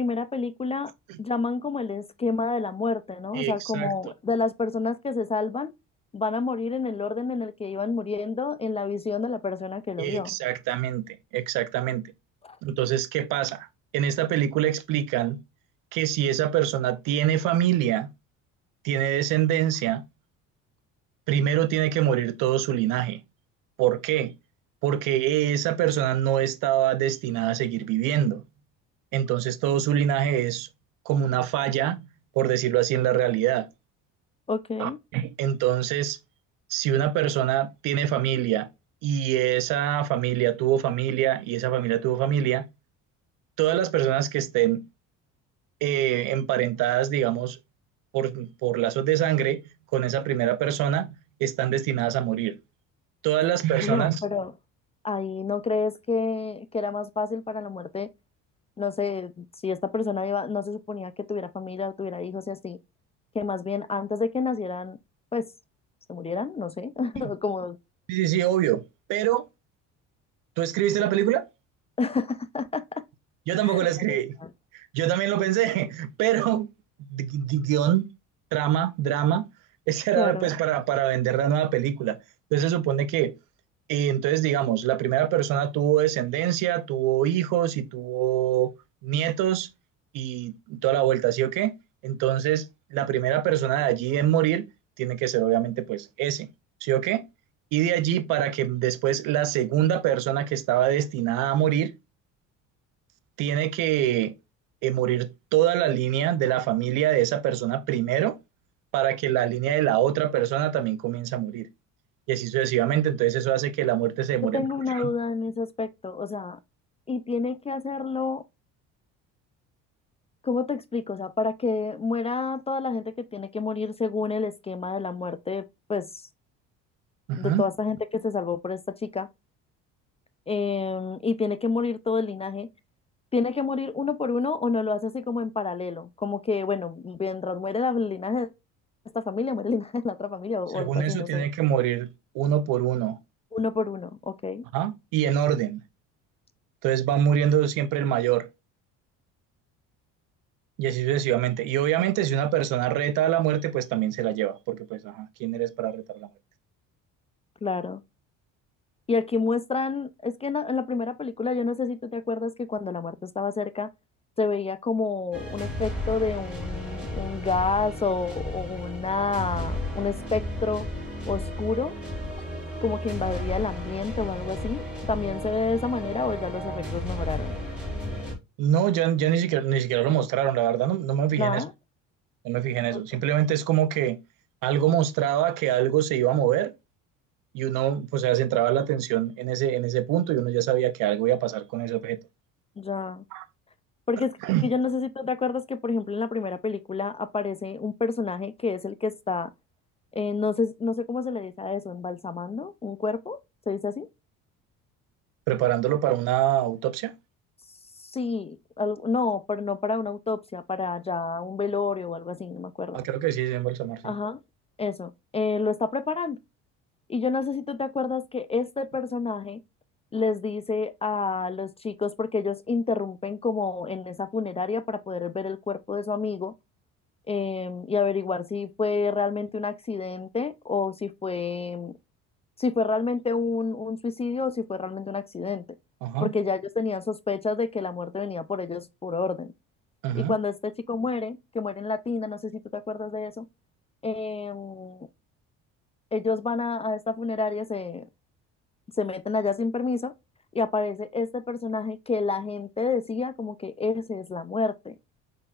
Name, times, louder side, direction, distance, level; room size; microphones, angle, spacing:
voice 1, 0.0-0.9 1.2-5.7 6.1-10.3 12.4-12.6 34.5-35.0 53.8-54.5 55.0-58.1 58.8-62.8 63.3-65.0 65.3-65.5 66.1-67.8 72.0-73.0 73.6-74.5 80.2-80.5 114.5-116.6 117.1-118.4 120.4-125.6 125.9-126.1 127.4-129.3 130.5-132.7 133.3-138.5 139.1-141.4 143.5-144.6 157.6-158.0 159.1-163.9 164.4-170.9 171.3-171.9 172.8-177.5 181.4-181.7 182.9-183.0 192.8-193.2 194.1-199.5 200.2-203.4 203.7-204.1 208.0-213.0 214.0-214.4 214.8-216.4 217.1-219.6 220.1-226.5 227.3-232.0 232.6-235.6 236.2-239.5 240.1-243.5 244.0-245.1 246.1-248.1 249.0-250.1 250.5-254.9, left 4 dB, 20° left, 0.4 m, -29 dB
voice 2, 3.3-3.9 10.0-12.1 12.6-13.7 13.9-15.4 15.9-18.1 18.8-20.0 21.3-23.2 23.8-24.3 24.8-28.4 29.1-30.7 31.1-32.0 32.4-33.7 34.8-36.2 36.7-38.7 39.0-42.7 43.6-44.8 45.8-47.6 48.1-49.6 49.9-51.1 51.4-52.6 53.2-54.2 68.1-68.8 69.1-69.4 70.6-71.4 73.5-74.4 74.7-76.7 77.1-78.1 78.5-79.4 79.9-82.2 82.5-83.3 83.9-88.7 89.0-89.7 90.1-91.7 92.0-92.7 92.9-94.6 95.0-96.5 96.8-97.2 97.7-101.9 103.4-104.3 104.8-108.4 108.9-111.7 112.3-115.1 127.3-127.6 140.7-143.2 144.7-145.8 146.8-148.5 150.8-156.3 178.6-181.6 182.4-184.2 184.6-186.7 187.5-192.2 193.3-193.4 194.4-194.7 205.5-207.1 212.9-214.1 236.0-236.3 240.0-240.4, right 12 dB, 70° right, 0.7 m, -24 dB
sound 1, 165.3-178.3, left 1 dB, 5° right, 3.3 m, -33 dB
5.6 x 3.9 x 2.4 m
cardioid pair, 100°, 33 cm